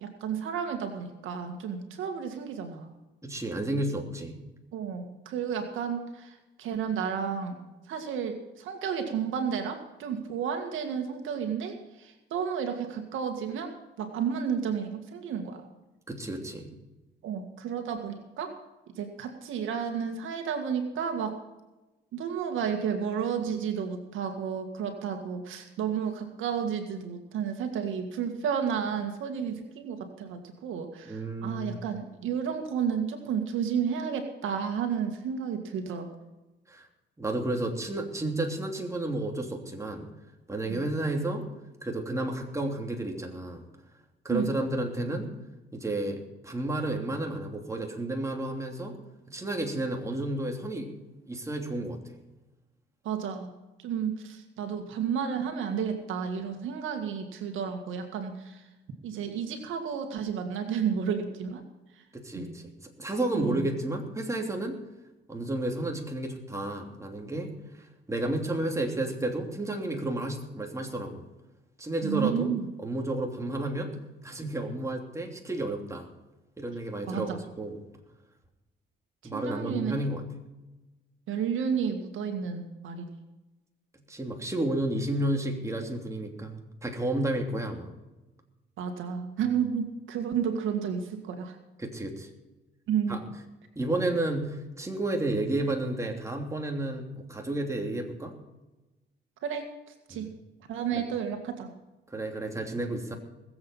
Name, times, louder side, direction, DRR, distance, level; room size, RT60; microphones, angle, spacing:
voice 1, 0.0-2.9 4.7-7.6 7.9-13.7 14.0-15.6 17.2-18.5 19.0-21.3 22.1-36.1 40.7-40.8 44.3-44.5 53.0-53.5 53.8-58.7 59.0-61.6 62.0-62.1 62.3-62.6 63.3-63.7 72.0-72.6 77.1-77.4 79.3-79.9 81.3-83.1 88.8-91.6 92.9-93.2 99.4-99.6 100.1-100.3 100.7-101.7, right 7 dB, 80° right, 5 dB, 1.9 m, -32 dB
voice 2, 3.2-4.4 16.1-16.7 31.0-31.8 36.7-36.9 37.2-40.1 40.5-41.5 41.8-43.6 44.2-45.3 45.7-49.0 49.3-50.9 51.3-52.0 62.1-64.8 65.3-67.5 68.1-71.2 71.8-72.5 72.8-73.9 74.2-76.1 76.6-77.8 79.2-80.2 84.1-87.9 91.8-92.3 93.1-93.2 93.7-98.3 100.1-100.2 100.9-101.0 102.1-103.1, right 1 dB, 15° right, 2 dB, 3.0 m, -31 dB
20.0 x 8.0 x 5.6 m, 1.1 s
cardioid pair, 90°, 20 cm